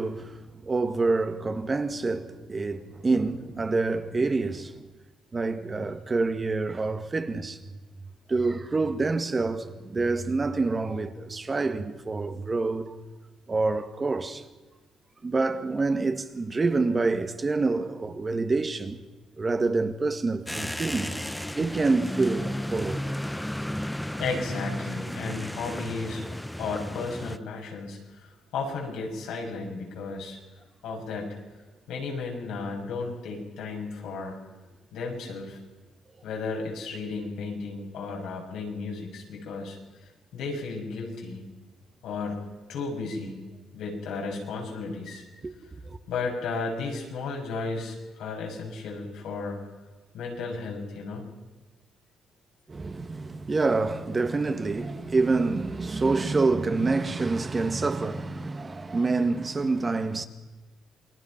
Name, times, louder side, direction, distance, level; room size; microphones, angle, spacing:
voice 1, 0.0-4.8 5.3-7.6 8.3-12.9 13.5-14.4 15.2-19.0 19.4-21.1 21.5-23.0 23.7-23.8 45.4-45.5 45.8-46.0 52.7-60.2, right 3 dB, 30° right, 1.7 m, -27 dB
sound 1, 20.5-27.4, left 1 dB, 5° left, 0.8 m, -33 dB
voice 2, 24.2-26.3 26.6-30.4 30.8-31.3 31.9-34.4 34.9-35.6 36.2-39.8 40.3-41.4 42.0-42.4 42.7-43.4 43.7-45.2 46.1-49.6 50.1-51.3, left 4 dB, 85° left, 6.9 m, -34 dB
28.5 x 22.0 x 6.0 m
cardioid pair, 90°, 0 cm